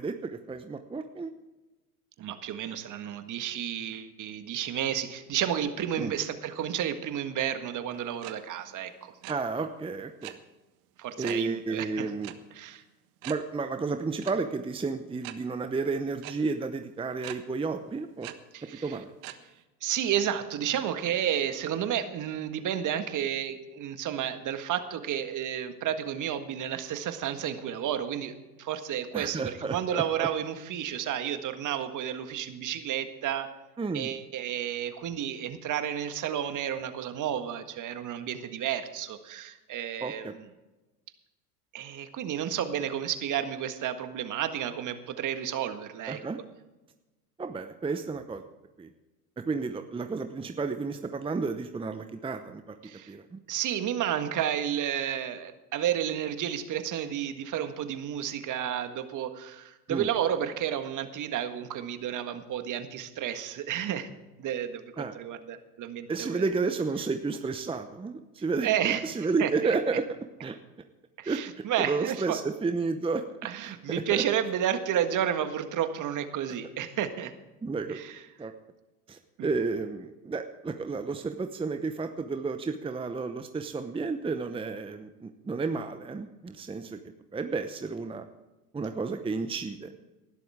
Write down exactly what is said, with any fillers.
detto che fai smart working? Ma più o meno saranno dieci mesi. Diciamo che il primo inv- sta per cominciare il primo inverno da quando lavoro da casa, ecco. Ah, ok, ok. Forse e, è ma, ma la cosa principale è che ti senti di non avere energie da dedicare ai tuoi hobby? Ho capito male? Sì, esatto, diciamo che secondo me mh, dipende anche, insomma, dal fatto che eh, pratico i miei hobby nella stessa stanza in cui lavoro, quindi forse è questo, perché quando lavoravo in ufficio, sai, io tornavo poi dall'ufficio in bicicletta Mm, e, e quindi entrare nel salone era una cosa nuova, cioè era un ambiente diverso. ok. Ehm, e quindi non so bene come spiegarmi questa problematica, come potrei risolverla, ecco. Ah, va bene, questa è una cosa. Qui. E quindi lo- la cosa principale di cui mi stai parlando è di suonare la chitarra, mi pare di capire. Sì, mi manca il eh, avere l'energia e l'ispirazione di di fare un po' di musica dopo dopo il Mm. lavoro, perché era un'attività che comunque mi donava un po' di antistress de de per quanto Ah, riguarda l'ambiente e si vede che lavorativo. adesso non sei più stressato, no? Si vede, Eh. si vede che, che lo Beh, fo stress è finito. mi piacerebbe darti ragione, ma purtroppo non è così. Ecco, ok. Ehm, beh, la co- la- l'osservazione che hai fatto dello- circa la- lo, lo stesso ambiente non è, non è male, eh? Nel senso che potrebbe essere una, una cosa che incide.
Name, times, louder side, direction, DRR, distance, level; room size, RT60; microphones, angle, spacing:
voice 1, 0.0-1.3 6.0-6.1 9.3-10.4 11.2-12.3 13.2-18.3 18.8-19.1 29.1-30.3 33.8-34.1 40.0-40.3 46.1-46.4 47.4-48.4 48.8-48.9 49.4-52.7 53.1-53.4 59.9-60.1 65.0-65.1 66.1-70.0 70.4-70.6 71.3-71.4 71.8-73.2 73.9-74.2 77.6-78.0 78.4-78.5 79.1-87.0 87.3-88.3 88.7-89.9, right 4 dB, 10° right, 8 dB, 0.9 m, -32 dB
voice 2, 2.2-9.1 11.0-12.1 12.5-12.8 18.5-19.0 19.8-33.5 33.9-40.3 41.7-46.2 52.8-53.1 53.5-66.4 68.6-69.0 69.4-69.7 71.2-72.4 73.4-77.3 77.9-78.2 79.4-79.5, right 10 dB, 40° right, 9 dB, 1.7 m, -31 dB
sound 1, 8.2-8.3 8.6-8.8 9.1-9.3 10.2-10.3 11.2-11.4 12.2-12.3 12.7-12.8 13.2-13.3 14.2-14.3 15.2-15.3 16.2-16.3 17.2-17.4 18.2-18.3 19.2-19.4, right 17 dB, 60° right, 1.4 m, -41 dB
19.5 x 12.5 x 3.6 m, 1.1 s
hypercardioid pair, 85°, 47 cm